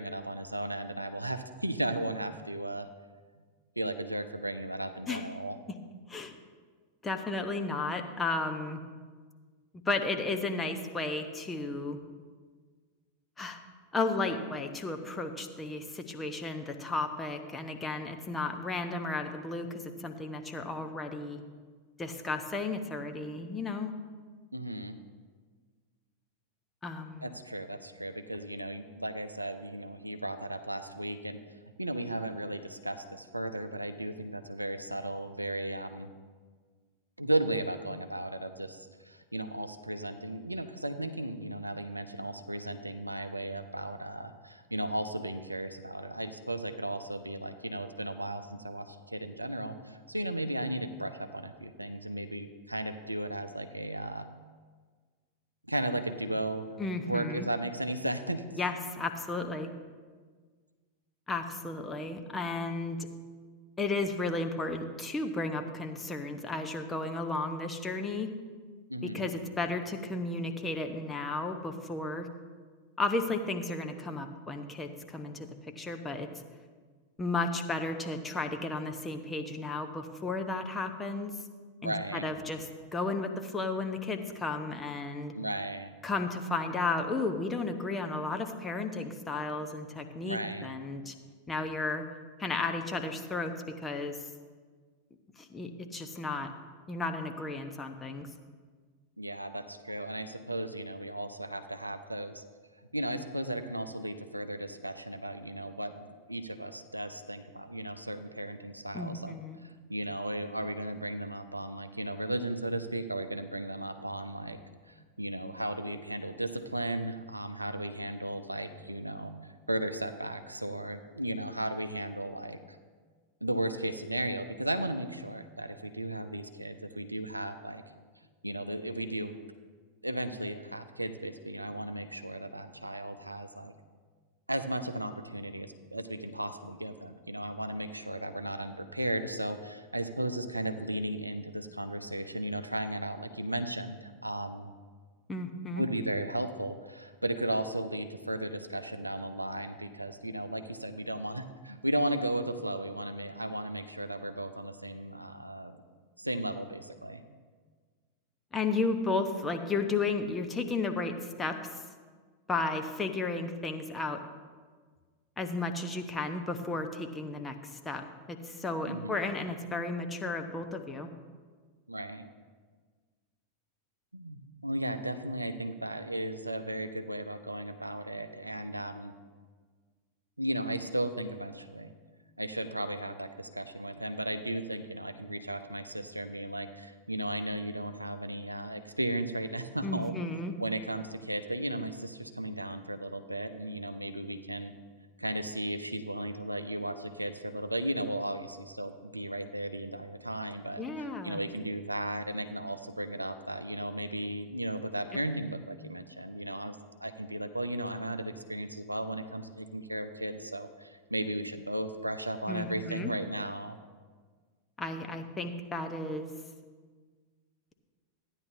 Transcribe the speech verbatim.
gonna help myself, and and I will have to eat, I won't have to, uh, feel like a jerk for bringing that up in front of them all. Definitely not. Um, but it is a nice way to, a light way to approach the situation, the topic. And again, it's not random or out of the blue because it's something that you're already discussing. It's already, you know, um, That's true, that's true, because, you know, like I said, you know, you brought that up last week and, you know, we haven't really discussed this further, but I do think that's a very subtle, very, um, good way about going about it of just, you know, also presenting, you know, because I'm thinking, you know, now that you mentioned also presenting my way about, uh, you know, also being curious about it. I suppose I could also be like, you know, it's been a while since I watched a kid in general. So, you know, maybe I need to brush up on a few things and maybe kind of do it as like a, uh, kind of like a duo work, if mhm. that makes any sense. Yes, absolutely. Absolutely. And it is really important to bring up concerns as you're going along this journey because it's better to communicate it now before. Obviously, things are going to come up when kids come into the picture, but it's much better to try to get on the same page now before that happens instead Right, of just going with the flow when the kids come and right, come to find out, ooh, we don't agree on a lot of parenting styles and techniques. right. And now you're kind of at each other's throats because y- it's just not, you're not in agreement on things. Yeah, that's true, and I suppose, you know, we also have to have those, you know, I suppose that it can also lead to further discussion about, you know, what each of us does think about, you know, certain parenting styles of, hmm you know, eh, are we gonna bring them up on, like, you know, religion, so to speak? Are we gonna bring them up on, like, you know, how do we handle discipline? Um, how do we handle, like, you know, further setbacks? Or, you know, how do we handle, like, the worst case scenario? Because I wanna make sure that if we do have these kids, if we do have, like, you know, that if we do eventually have kids, basically, you know, I wanna make sure that that child has, like, as much of an opportunity as as we can possibly give them. You know, I wanna make sure that we're not unprepared. So I suppose it's kind of leading into this conversation, you know, trying it out like you mentioned, um, would be hmm very helpful, but it could also lead to further discussion down the line because, you know, like you said, we don't wanna we don't wanna go with the flow. We wanna make I wanna make sure that we're both on the same, uh, same level, basically. And you both, like, you're doing, you're taking the right steps by figuring things out as much as you can before taking the next step. It's so Mhm. important and it's very mature of both of you. Right. Mm. Well, yeah, definitely. I think that is a very good way about going about it. And, um, you know, I still think eventually I should probably have that discussion with him. But I do think, you know, I can reach out to my sister and be like, you know, I know you don't have any uh, experience right now when it Mhm. comes to kids, but, you know, my sister's coming down for a little bit. And, you know, maybe we can kind of see if she's willing to let you watch the kids for a little bit. You know, we'll obviously still be right there the entire time, but you know, Yeah. we can do that. And I can also bring it up that, you know, maybe, you know, with that Yep. parenting book, like you mentioned, you know, I was, I can be like, well, you know, I'm out of experience as well when it comes to taking care of kids. So maybe we should both brush up on everything Mhm. right now. I I think that is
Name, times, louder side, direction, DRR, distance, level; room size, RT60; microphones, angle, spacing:
voice 1, 0.0-2.9 3.8-5.6 24.5-25.0 27.2-31.4 31.8-36.1 37.2-54.3 55.7-56.7 57.0-58.5 68.9-69.3 81.8-82.3 85.3-85.9 90.2-90.7 99.2-102.4 102.9-109.4 109.6-114.6 114.9-119.3 119.7-122.8 123.4-127.8 128.4-129.3 130.0-133.7 134.5-144.7 145.7-155.8 156.2-157.2 168.9-169.1 171.9-172.3 174.1-179.1 180.4-181.9 182.4-190.1 190.6-194.7 195.2-200.8 201.2-213.8, right 1 dB, 85° right, 9 dB, 0.5 m, -35 dB
voice 2, 7.0-8.8 9.9-12.0 13.4-13.6 13.9-21.4 22.0-23.9 26.8-27.3 56.8-57.5 58.6-59.7 61.3-63.1 63.8-68.3 69.0-72.3 73.0-75.5 75.8-76.3 77.2-81.4 81.8-85.3 86.0-91.1 91.5-92.0 92.4-94.3 95.4-96.5 96.9-98.3 108.9-109.6 145.3-145.8 158.5-161.8 162.5-164.2 165.4-171.1 189.8-190.5 200.8-201.4 212.5-213.1 214.8-216.3, left 3 dB, 15° left, 4 dB, 0.9 m, -34 dB
15.0 x 9.7 x 2.7 m, 1.5 s
figure-of-eight pair, 90°, 0 cm